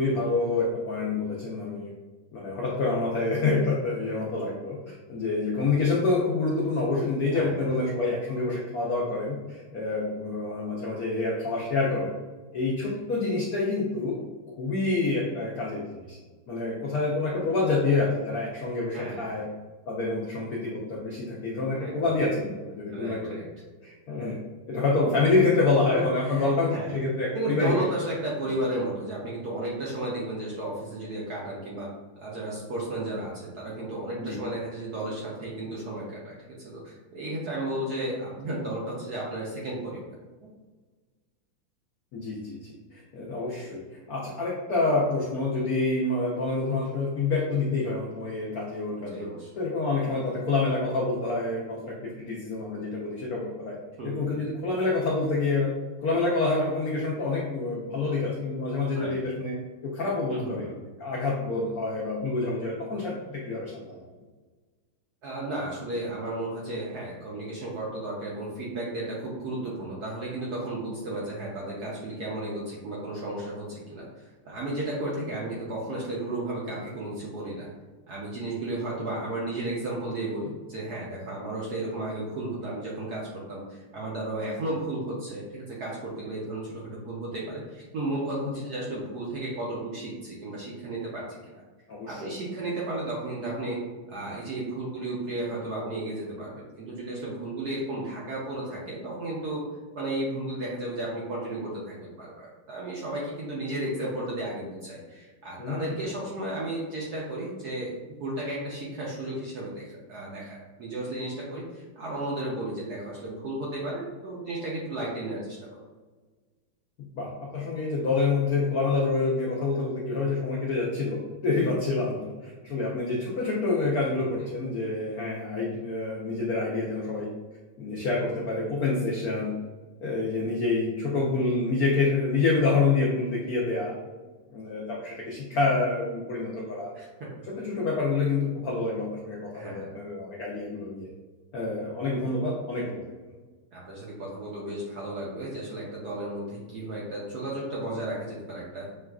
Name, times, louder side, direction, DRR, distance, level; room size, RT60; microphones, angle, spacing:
voice 1, 0.0-1.9 2.3-12.1 12.5-14.2 14.6-16.2 16.5-19.5 19.9-23.4 23.8-24.4 24.7-27.9 34.2-34.4 42.1-43.8 44.1-49.3 49.6-53.8 54.0-55.7 56.0-59.5 59.8-60.7 61.0-64.0 91.9-92.2 105.6-105.9 117.1-127.3 127.8-129.5 130.0-133.9 134.5-136.9 137.5-141.1 141.5-143.0, left 3 dB, 85° left, -4 dB, 0.8 m, -27 dB
voice 2, 7.3-7.7 18.9-19.2 21.8-22.2 22.9-23.5 26.2-26.5 26.7-27.0 27.3-31.9 32.2-40.0 40.4-40.5 49.0-49.5 54.0-54.3 58.9-59.2 60.3-60.7 65.2-77.7 78.1-91.6 92.1-93.8 94.1-99.6 99.9-109.8 110.1-115.8 124.2-124.5 136.9-137.3 139.5-140.0 143.7-148.9, right 1 dB, 70° right, -5 dB, 0.9 m, -34 dB
6.0 x 2.4 x 2.3 m, 1.3 s
omnidirectional pair, 2.4 m